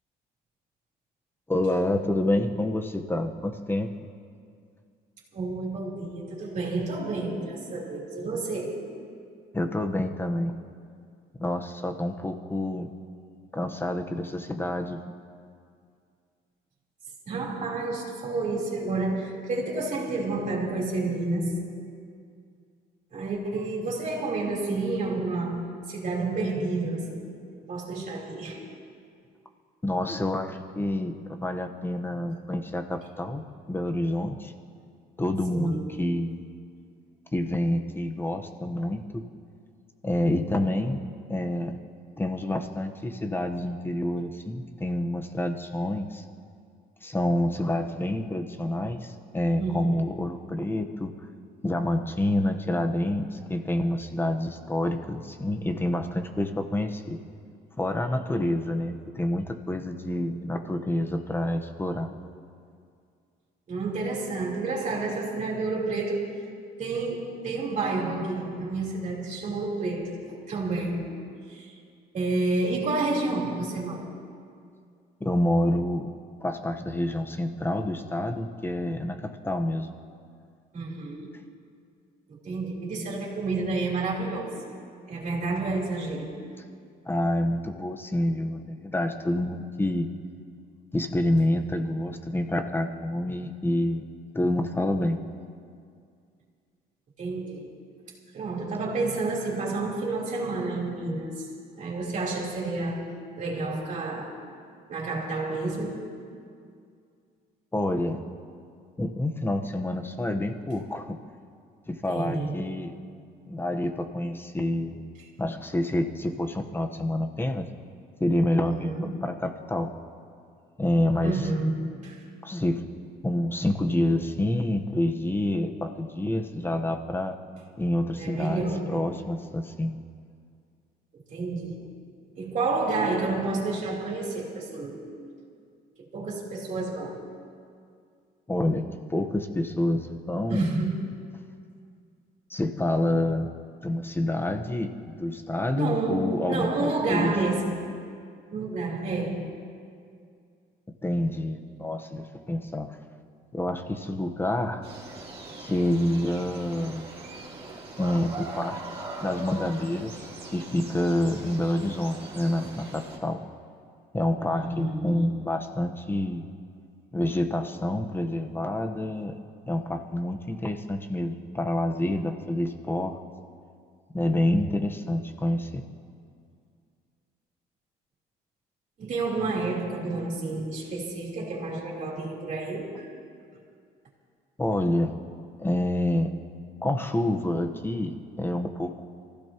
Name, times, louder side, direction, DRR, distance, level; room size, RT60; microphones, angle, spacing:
voice 1, 1.5-3.9 9.5-10.6 11.4-12.9 13.5-15.1 29.8-34.5 35.2-36.5 37.3-39.2 40.0-41.0 41.3-41.8 42.2-46.2 47.0-51.1 51.6-57.2 57.8-62.1 75.2-76.1 76.4-79.9 87.0-90.1 90.9-94.0 94.3-95.2 107.7-108.2 109.0-111.2 111.9-112.9 113.5-115.1 115.4-117.6 118.2-118.9 119.2-119.9 120.8-121.5 122.4-122.9 123.2-127.4 127.8-129.9 138.5-140.7 142.5-143.5 143.8-147.3 151.0-153.0 153.5-154.9 155.6-157.0 158.0-163.4 164.1-166.5 167.1-169.4 169.7-173.2 174.1-175.8 184.6-185.1 185.6-186.3 186.8-189.0, left 1 dB, 15° left, 5 dB, 1.1 m, -28 dB
voice 2, 5.3-8.8 17.3-21.6 23.1-28.6 35.5-35.9 49.6-50.1 63.7-66.3 66.8-71.1 71.5-71.7 72.1-74.1 80.7-81.3 82.3-84.8 85.1-86.4 97.2-97.7 98.3-101.5 101.7-104.4 104.9-106.0 112.1-112.6 118.6-119.2 121.2-122.2 128.2-129.1 131.1-131.8 132.4-135.1 136.0-137.2 140.5-141.0 145.7-147.8 148.5-149.5 164.5-165.3 179.0-183.1, right 3 dB, 50° right, -3 dB, 3.8 m, -30 dB
sound 1, 154.8-163.2, right 2 dB, 35° right, 2.8 m, -40 dB
24.5 x 15.5 x 3.0 m, 2.3 s
cardioid pair, 110°, 17 cm